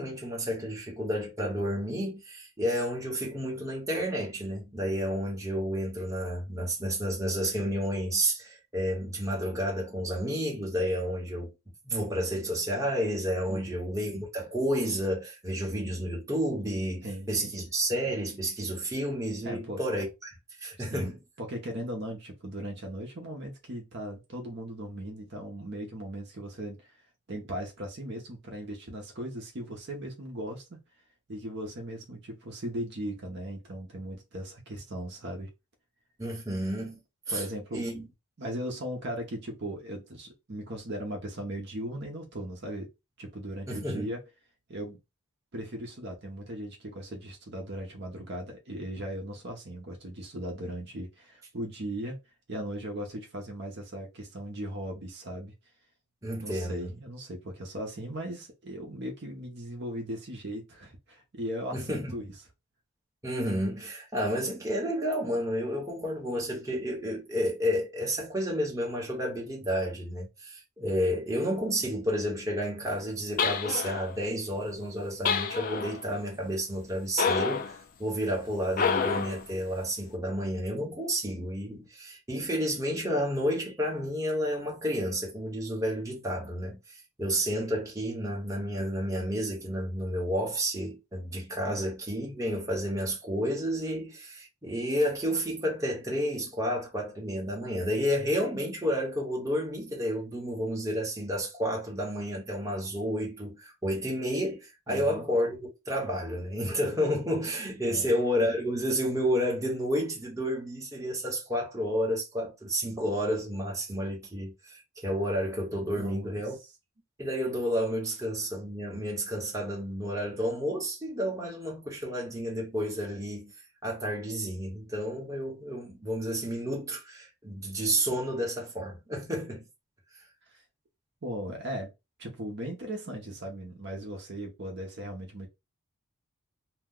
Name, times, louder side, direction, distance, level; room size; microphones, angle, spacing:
voice 1, 0.0-11.5 11.8-20.3 20.6-21.1 36.2-37.0 37.3-37.4 37.7-38.1 43.7-44.1 56.2-56.9 61.7-62.2 63.2-116.6 117.2-123.5 123.8-129.6, equal, 15° right, 0.9 m, -31 dB
voice 2, 17.0-17.5 19.4-19.8 20.8-27.0 27.3-30.8 31.3-35.5 37.3-37.9 38.4-42.9 43.2-44.2 44.7-45.0 45.5-52.2 52.5-55.5 56.4-62.3 91.6-91.8 104.9-105.3 107.8-108.1 115.9-116.3 130.5-130.6 131.2-131.9 132.2-135.5, right 1 dB, 50° right, 0.7 m, -38 dB
sound 1, 73.4-74.1 75.3-76.0 77.2-77.8 78.7-79.4, left 5 dB, 40° left, 0.3 m, -28 dB
2.7 x 2.1 x 3.6 m
head